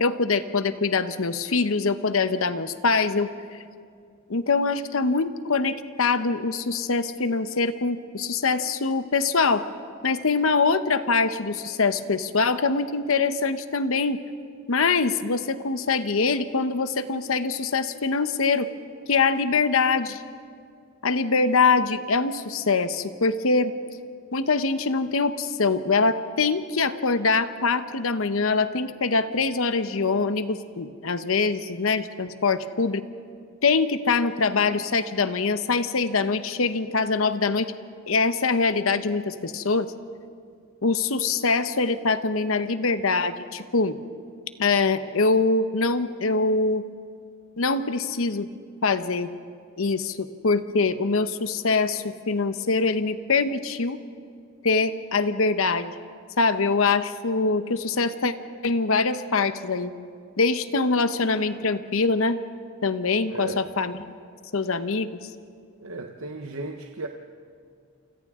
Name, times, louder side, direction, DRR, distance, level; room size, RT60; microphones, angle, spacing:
voice 1, 0.0-3.6 4.3-9.7 10.0-14.2 14.7-18.7 19.1-20.2 21.0-23.7 24.3-33.0 33.6-37.7 38.1-39.9 40.8-44.0 44.6-46.8 47.6-48.5 48.8-49.3 49.8-54.0 54.6-55.9 56.4-58.3 58.6-59.9 60.4-62.4 62.8-64.0 64.5-65.1, left 4 dB, 80° left, 11 dB, 0.9 m, -24 dB
voice 2, 63.3-63.7 65.8-67.1, right 3 dB, 80° right, 4 dB, 0.9 m, -35 dB
29.0 x 25.5 x 3.7 m, 2.3 s
head